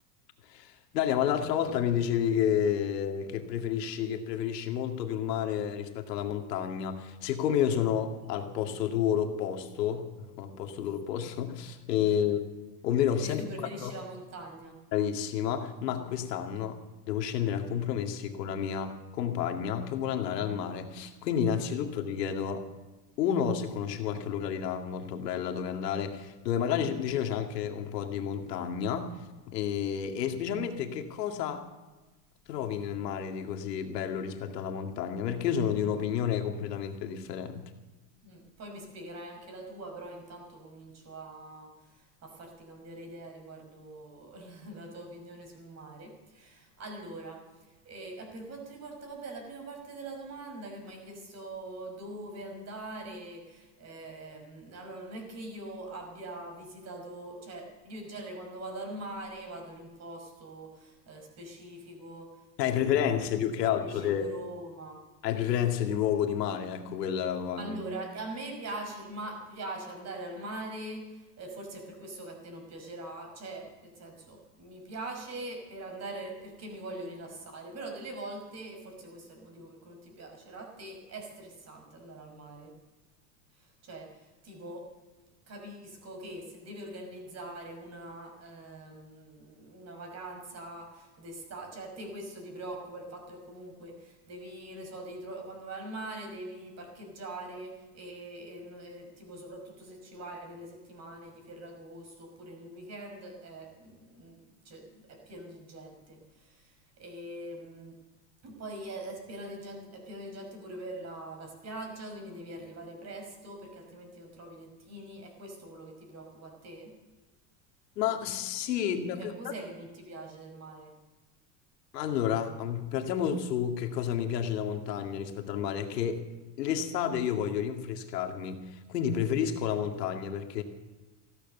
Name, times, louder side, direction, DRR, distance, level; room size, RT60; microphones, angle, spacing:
voice 1, 0.5-12.4 12.8-13.4 13.8-13.9 14.9-16.8 17.1-22.7 23.2-29.1 29.5-31.7 32.5-37.6 62.6-64.3 65.2-67.7 118.0-119.5 121.9-126.2 126.6-130.6, left 9 dB, 85° left, 5 dB, 2.2 m, -30 dB
voice 2, 13.2-14.8 38.2-63.1 63.6-65.0 67.6-82.7 83.5-84.9 85.5-108.0 108.4-116.9 119.2-120.9, right 1 dB, 35° right, 3 dB, 5.8 m, -43 dB
15.5 x 12.5 x 6.8 m, 1.2 s
supercardioid pair, 125°, 47 cm